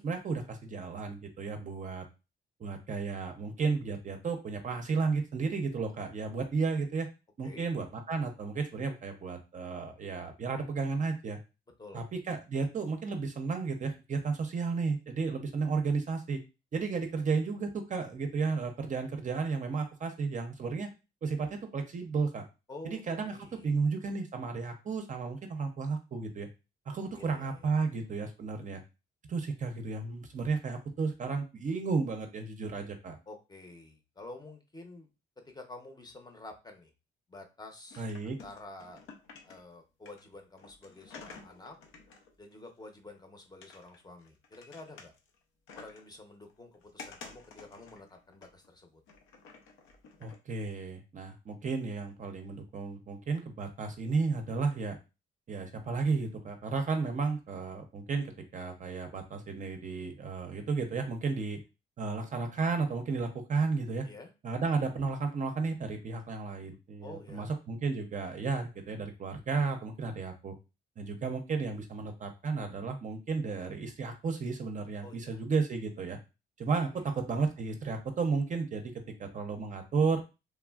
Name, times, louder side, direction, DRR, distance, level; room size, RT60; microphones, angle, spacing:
voice 1, 0.0-2.0 2.6-7.1 7.4-11.4 11.9-16.4 16.7-20.9 21.2-22.4 22.8-26.5 26.9-28.8 29.3-33.2 38.0-38.4 50.2-55.0 55.5-61.6 62.0-64.1 64.4-70.5 71.0-76.2 76.6-78.9 79.2-80.2, right 4 dB, 40° right, 5 dB, 0.5 m, -33 dB
voice 2, 22.7-23.7 27.2-27.8 33.3-35.1 35.4-36.9 37.3-39.0 39.4-41.8 42.4-45.1 45.7-49.0 64.0-64.3 67.0-67.5 75.0-75.4 76.9-77.1, left 2 dB, 20° left, 4 dB, 0.7 m, -49 dB
sound 1, 37.9-39.7 40.1-43.2 43.6-45.4 45.7-46.2 46.5-48.7 49.1-50.4, left 4 dB, 90° left, 0.6 m, -51 dB
3.2 x 2.4 x 2.3 m, 0.28 s
cardioid pair, 90°, 20 cm